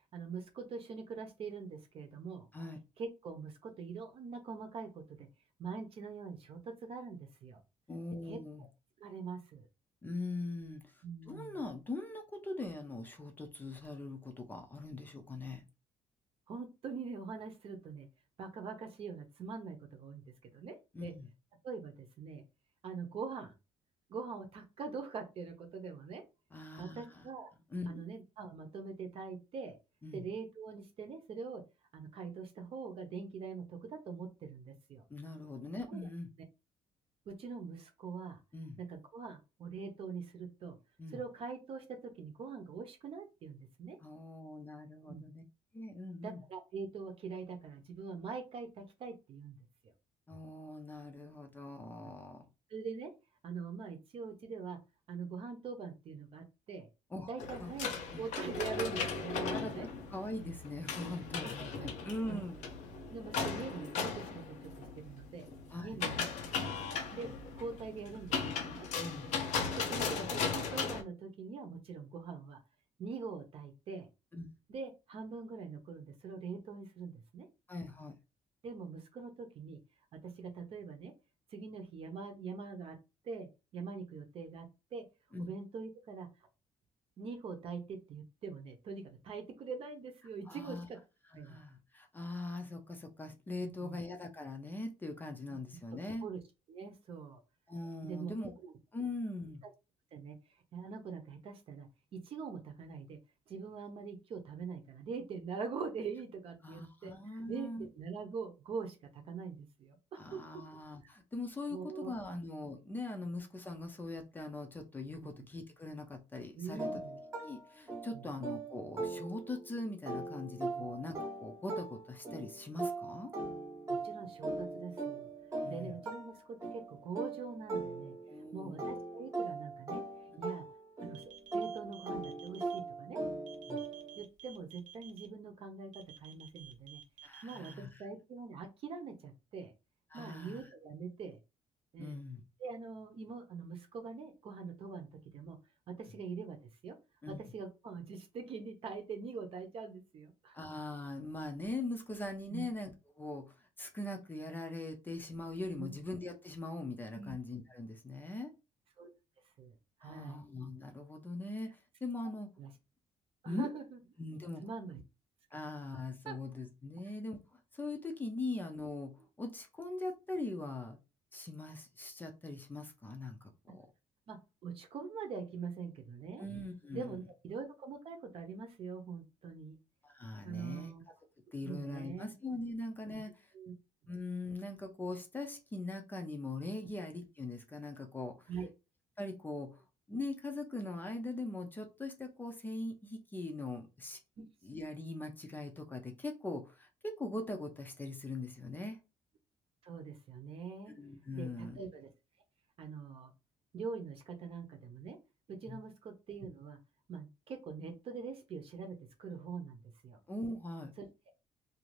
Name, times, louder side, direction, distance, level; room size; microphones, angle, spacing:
voice 1, 0.1-2.5 3.0-5.3 5.6-7.6 8.3-8.7 9.0-9.7 11.0-11.6 16.5-18.1 18.4-21.1 21.6-22.4 22.8-23.5 24.1-26.2 26.8-27.5 27.9-29.8 30.1-31.6 31.9-35.0 35.9-36.0 37.3-38.4 38.8-40.8 41.1-44.0 45.0-45.3 46.2-49.6 52.0-52.1 52.7-53.1 53.4-54.8 55.1-56.9 57.3-59.9 61.4-61.9 62.3-62.4 63.1-65.5 65.8-66.7 67.1-68.9 69.3-69.4 69.8-72.6 73.0-74.1 74.7-77.5 78.6-79.8 80.1-81.1 81.5-83.0 83.2-85.1 85.4-86.3 87.2-91.0 91.3-91.6 93.6-94.0 96.2-96.4 96.7-97.4 98.0-98.3 98.6-98.7 100.1-100.4 100.7-103.2 103.5-110.0 110.3-110.4 111.7-112.1 116.6-117.2 118.1-118.3 120.8-120.9 123.9-125.3 125.7-128.2 128.5-130.0 130.4-130.7 131.0-133.2 134.2-137.0 137.4-139.7 140.1-141.4 141.9-142.2 142.6-145.6 145.9-146.6 146.8-147.0 147.3-150.6 152.5-152.6 155.8-155.9 157.1-157.3 159.0-159.1 159.6-160.4 162.6-162.7 163.4-164.0 164.6-165.0 166.2-166.3 173.7-173.8 174.3-176.4 176.9-179.8 180.4-181.0 181.6-182.3 182.7-183.2 183.5-183.7 188.5-188.7 194.4-194.5 199.8-201.0 201.3-202.1 202.8-203.3 203.7-205.2 205.5-206.8 207.1-210.2 211.0-211.1, right 5 dB, 50° right, 0.8 m, -44 dB
voice 2, 7.9-8.7 10.0-15.6 20.9-21.3 26.5-27.3 27.7-28.0 30.0-30.2 35.1-36.3 38.5-38.8 41.0-41.2 44.0-45.4 45.7-46.4 50.3-52.5 57.1-57.3 57.6-57.7 58.1-58.2 59.5-59.7 60.1-62.6 65.7-66.0 69.0-69.3 74.3-74.5 77.7-78.2 85.3-85.5 90.5-90.9 91.4-96.3 97.7-98.5 98.9-99.6 106.6-107.9 110.2-116.9 117.4-123.3 125.6-125.9 128.3-128.9 133.7-133.8 137.2-138.0 140.1-140.6 142.0-142.4 147.2-147.4 150.5-158.5 160.0-162.5 163.4-163.7 164.2-164.6 165.5-171.0 171.3-173.8 176.4-177.2 180.0-180.9 181.5-183.5 184.1-188.5 189.2-189.8 190.1-194.2 194.6-199.0 200.9-201.8 205.7-205.8 210.3-210.9, left 2 dB, 15° left, 0.5 m, -42 dB
sound 1, 57.4-71.0, left 5 dB, 85° left, 0.7 m, -38 dB
sound 2, 116.8-119.7 120.1-128.4 128.8-134.2, right 3 dB, 25° right, 0.9 m, -40 dB
sound 3, 131.1-132.8 133.5-135.3 135.9-137.7, right 11 dB, 85° right, 0.7 m, -53 dB
2.6 x 2.5 x 3.2 m
cardioid pair, 150°, 12 cm